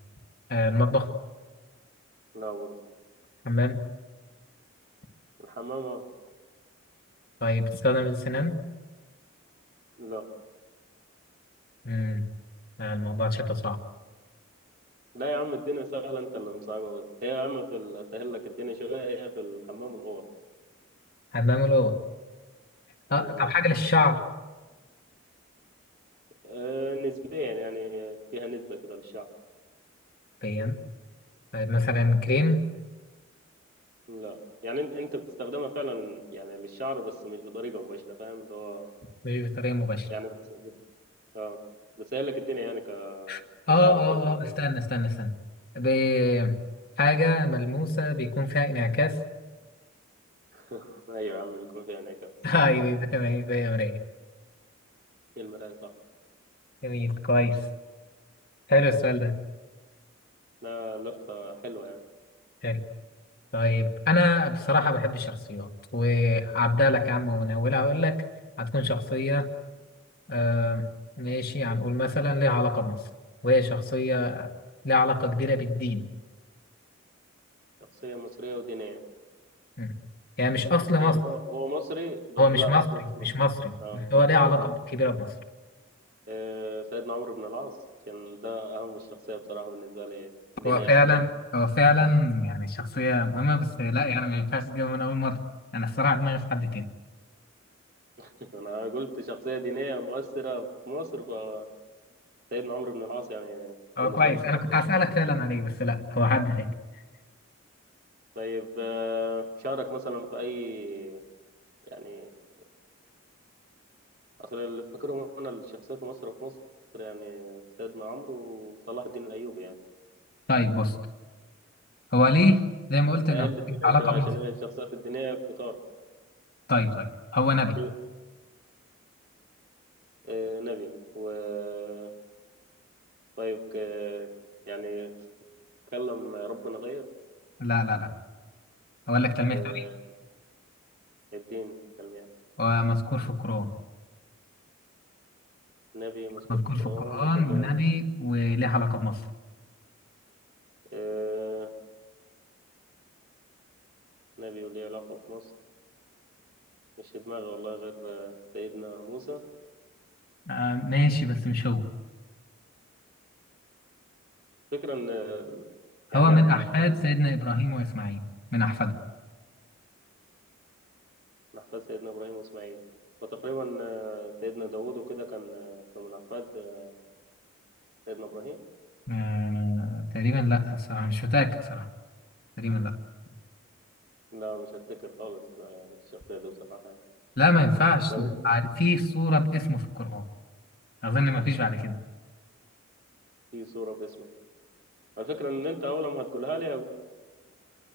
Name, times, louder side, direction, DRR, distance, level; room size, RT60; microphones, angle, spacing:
voice 1, 0.5-1.1 3.4-3.8 7.4-8.6 11.8-12.2 12.8-13.8 21.3-22.0 23.1-24.2 30.4-30.8 31.5-32.7 39.2-40.1 43.3-43.4 43.7-45.3 45.7-46.5 47.0-49.2 52.4-54.0 56.8-57.6 58.7-59.4 62.6-62.8 63.5-68.2 68.6-69.5 70.3-70.9 71.2-73.0 73.4-74.5 74.8-76.0 79.8-79.9 80.4-81.2 82.4-82.8 83.2-85.3 90.6-95.4 95.7-96.9 104.0-106.7 120.5-120.9 122.1-122.6 122.9-123.5 123.8-124.3 126.7-127.8 137.6-138.1 139.1-139.8 142.6-143.7 146.5-149.2 160.5-161.8 166.1-168.2 168.5-169.0 179.1-181.9 182.6-182.9 187.4-190.2 191.0-192.0, left 2 dB, 45° left, 2 dB, 2.1 m, -24 dB
voice 2, 2.3-2.7 5.4-6.0 10.0-10.3 15.1-20.2 23.2-23.5 26.4-29.3 34.1-34.4 34.6-38.9 40.1-40.7 41.3-41.6 42.0-43.4 43.8-44.6 50.5-52.3 55.4-55.9 60.6-62.0 78.0-79.0 81.0-83.3 83.8-84.1 84.4-84.7 86.3-87.8 88.1-90.3 90.6-91.2 98.2-101.7 102.5-103.7 104.0-104.6 105.1-105.2 108.4-111.2 111.9-112.3 114.4-116.5 116.9-119.8 123.3-125.8 127.7-127.9 130.3-132.1 133.4-134.3 134.7-135.1 135.9-137.0 139.5-139.9 141.3-142.3 145.9-146.4 146.8-147.7 150.9-151.7 154.4-155.5 157.0-159.4 164.7-165.6 166.1-166.9 171.5-172.8 173.2-177.0 178.1-178.6 184.3-186.0 186.3-187.0 188.1-188.3 193.5-194.3 195.2-196.8, equal, 45° right, 1 dB, 3.5 m, -35 dB
26.5 x 23.5 x 7.9 m, 1.2 s
head